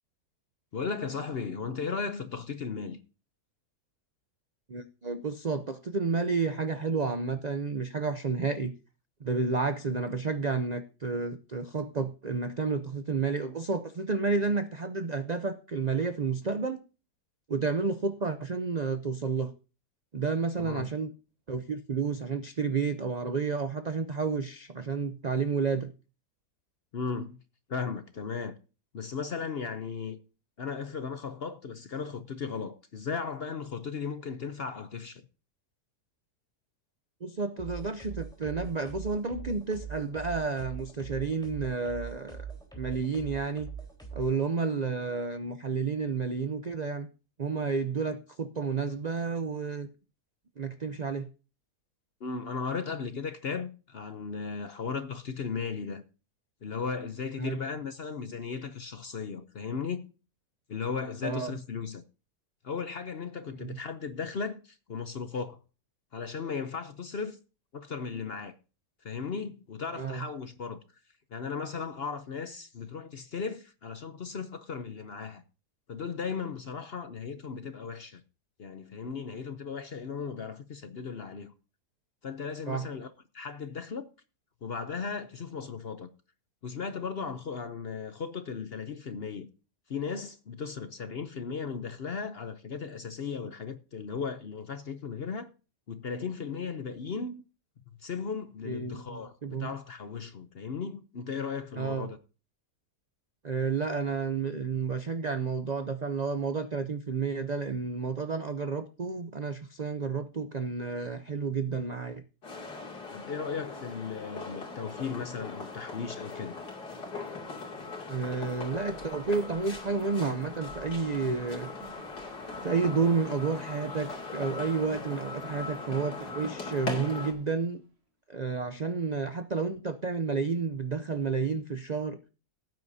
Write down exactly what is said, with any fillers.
بقول لك يا صاحبي، هو انت ايه رأيك في التخطيط المالي؟ بص، هو التخطيط المالي حاجة حلوة عامة، مش حاجة وحشة نهائي. ده بالعكس، ده أنا بشجع إنك ت- تخطط إنك تعمل التخطيط المالي. بص، هو التخطيط المالي ده إنك تحدد أهدافك المالية في المستقبل وتعمل له خطة عشان توصل لها. ده مثلا اه. عشان توفير فلوس، عشان تشتري بيت أو عربية، أو حتى عشان تحوش عشان تعليم ولادك. امم فاهمك تمام. بس مثلا يعني انا افرض انا خططت بس كانت خطتي غلط، ازاي اعرف بقى ان خطتي دي ممكن تنفع او تفشل؟ بص، انت ما تقدرش تتنبأ. بص، هو انت ممكن تسأل بقى مستشارين آه، ماليين يعني، او اللي هم المحللين الماليين وكده يعني. هم يدوا لك خطة مناسبة وانك تمشي عليها. امم انا قريت قبل كده كتاب عن آه، حوار التخطيط المالي ده، اللي هو ازاي تدير تمام. بقى مثلا ميزانيتك الشخصية، فاهمني؟ اللي هو ازاي اه. تصرف فلوسك. اول حاجة ان انت كنت بتحدد دخلك ومصروفاتك، علشان ما ينفعش تصرف اكتر من اللي معاك، فاهمني؟ وتعرف تمام. تحوش برضه. يعني انا مثلا اعرف ناس بتروح تستلف علشان تصرف اكتر من اللي معاها، فدول دايما بصراحة نهايتهم بتبقى وحشة. يعني فاهمني، نهايتهم بتبقى وحشة لانهم ما بيعرفوش يسددوا اللي عليهم. فانت لازم صح. مثلا الاول تحدد دخلك، وبعدها تشوف مصروفاتك. وسمعت برضو عن خ... عن خطة ال ثلاثين في المية. في ناس بتصرف سبعين في المية من دخلها على الحاجات الأساسية والحاجات اللي هو اللي ما ينفعش تعيش من غيرها، وال ثلاثين في المية اللي باقيين تسيبهم للادخار، بيسيبهم. بتعرف تحوشهم. فاهمني؟ انت ايه رأيك في الموضوع اه. ده؟ آه، لا، انا الم- بشجع الموضوع ده فعلا، اللي هو موضوع ال ثلاثين في المية ده، لان الموضوع ده انا جربته، انا شخصيا جربته وكان آه، حلو جدا معايا. طب ايه رأيك في ال- التوفير مثلا او التحويش او كده؟ آه، لا، التوفير والتحويش حاجة مهمة عامة في أي في أي دور من أدوار حياتك أو أي وقت من أوقات حياتك، فهو التحويش مهم جدا. آه، عشان حتى لو أنت بتعمل ملايين، بتدخل ملايين في الشهر،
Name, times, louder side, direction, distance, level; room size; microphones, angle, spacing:
voice 1, 0.7-3.0 20.6-20.9 26.9-27.4 27.7-28.5 28.9-30.2 30.6-35.2 52.2-56.0 56.6-60.1 60.7-62.0 62.6-65.6 66.1-67.4 67.7-68.5 69.0-70.8 71.3-75.4 75.9-78.2 78.6-81.5 82.2-84.1 84.6-86.1 86.6-89.5 89.9-95.5 95.9-97.4 98.0-102.2 113.1-116.6, left 5 dB, 50° left, 0.8 m, -36 dB
voice 2, 4.7-8.7 9.2-16.8 17.5-19.5 20.1-21.1 21.5-25.9 37.2-42.4 42.8-43.7 44.1-47.1 47.4-49.9 50.6-51.3 57.4-57.6 61.2-61.5 63.6-63.8 69.9-70.2 82.7-82.9 98.6-99.7 101.8-102.1 103.4-112.2 118.1-121.7 122.6-127.8 128.3-132.2, right 4 dB, 55° right, 0.4 m, -31 dB
sound 1, 37.6-44.4, right 6 dB, ahead, 3.9 m, -42 dB
sound 2, 112.4-127.3, left 3 dB, 80° left, 3.2 m, -40 dB
Race car auto racing, 118.3-127.9, right 3 dB, 40° right, 2.0 m, -54 dB
17.0 x 9.2 x 2.7 m
omnidirectional pair, 1.7 m